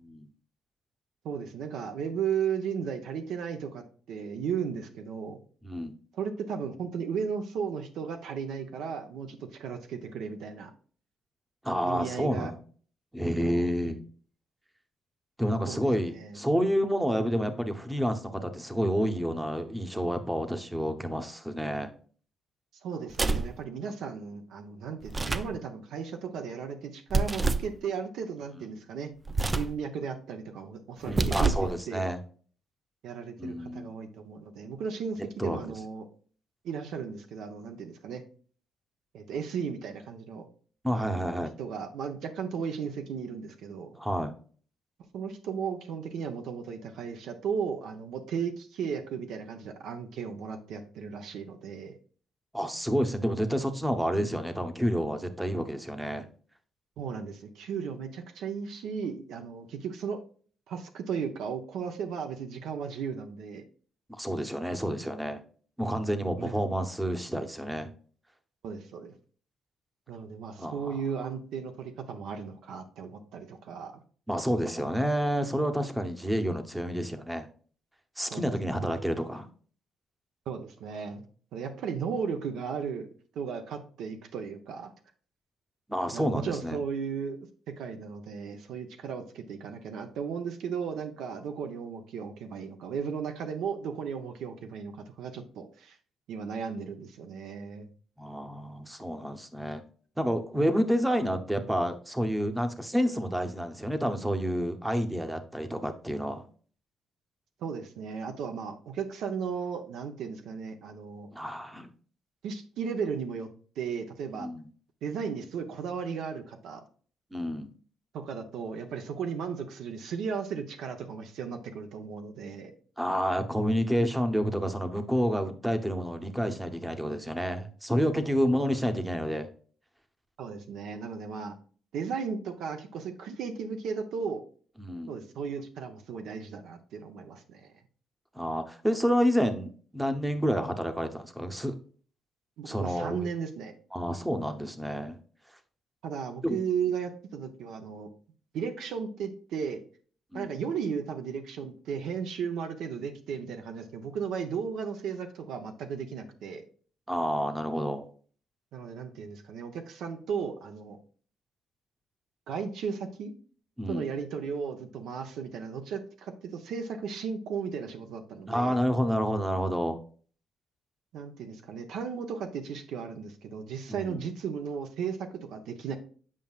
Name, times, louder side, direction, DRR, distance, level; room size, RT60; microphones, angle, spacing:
voice 1, 1.2-5.4 6.1-10.7 11.8-12.5 13.4-13.9 15.7-15.8 16.1-16.4 22.8-29.1 29.5-31.5 31.9-32.0 33.0-36.1 36.6-38.2 39.1-40.5 40.9-43.9 45.1-52.0 57.0-60.2 60.7-63.6 66.4-66.6 68.6-69.1 70.1-73.9 78.3-78.9 80.5-81.2 81.5-83.1 83.3-84.9 86.1-87.4 87.7-96.0 96.3-97.9 107.6-111.3 112.4-113.5 113.8-114.5 115.0-116.8 118.1-122.7 128.2-128.3 130.4-131.5 131.9-134.4 135.1-137.7 142.6-143.7 146.0-148.1 148.5-149.8 150.3-156.6 158.7-161.0 162.5-163.3 163.9-168.8 171.1-176.0, right 6 dB, 80° right, 6 dB, 0.8 m, -35 dB
voice 2, 5.6-5.9 11.6-12.6 13.1-14.0 15.4-21.9 31.1-32.2 33.4-33.9 35.4-35.6 40.8-41.5 44.0-44.3 52.5-56.3 64.2-65.4 65.8-67.9 70.6-70.9 74.3-77.5 78.2-79.5 85.9-86.8 98.2-99.8 100.2-106.4 111.3-111.9 114.4-114.7 117.3-117.7 123.0-129.5 134.8-135.1 138.3-141.7 142.7-143.3 143.9-145.2 146.4-146.6 150.3-150.5 157.1-158.0 163.8-164.1 168.5-170.0 173.9-174.2, equal, 10° right, 7 dB, 0.8 m, -29 dB
sound 1, 23.1-23.6 25.0-25.6 27.1-27.7 29.3-29.8 31.0-31.8, right 3 dB, 25° right, 0.4 m, -27 dB
7.5 x 5.2 x 2.4 m, 0.43 s
cardioid pair, 90°, 0 cm